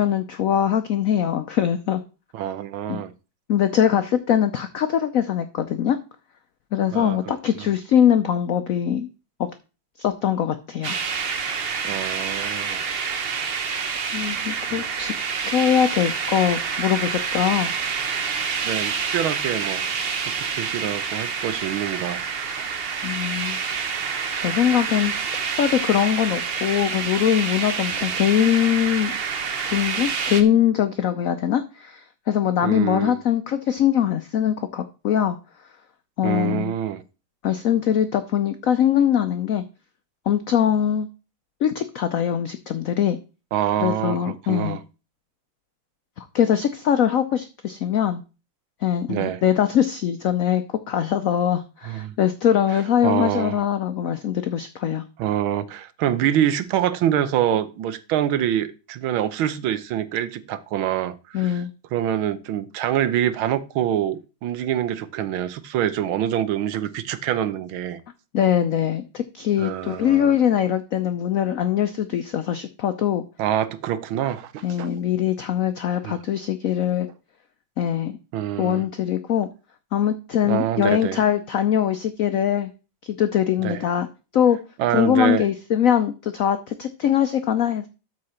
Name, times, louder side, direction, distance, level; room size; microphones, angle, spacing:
voice 1, 0.0-2.0 2.9-3.0 3.5-6.0 6.7-9.1 9.4-9.5 10.0-11.0 14.1-15.1 15.4-17.7 23.0-23.6 24.4-25.1 25.6-29.1 29.6-35.4 36.2-36.7 37.4-39.6 40.3-41.1 41.6-43.2 43.8-44.8 46.2-48.2 48.8-55.0 61.3-61.7 68.3-73.2 74.6-77.1 77.8-78.2 78.6-79.5 79.9-82.7 83.0-84.1 84.3-84.6 84.9-87.9, left 9 dB, 80° left, 0.7 m, -22 dB
voice 2, 2.3-3.1 6.9-7.2 7.6-7.7 11.9-12.8 14.7-14.9 18.6-19.8 20.4-22.2 27.9-28.1 32.6-33.2 36.2-37.0 43.5-44.8 49.1-49.4 51.8-52.1 52.7-53.6 55.2-61.6 61.9-68.0 69.6-70.3 73.4-74.9 76.0-76.2 78.3-78.8 80.5-81.2 83.6-83.8 84.8-85.5, right 10 dB, 85° right, 1.6 m, -25 dB
sound 1, 10.8-30.4, right 6 dB, 55° right, 0.6 m, -27 dB
12.5 x 4.7 x 4.2 m
omnidirectional pair, 2.2 m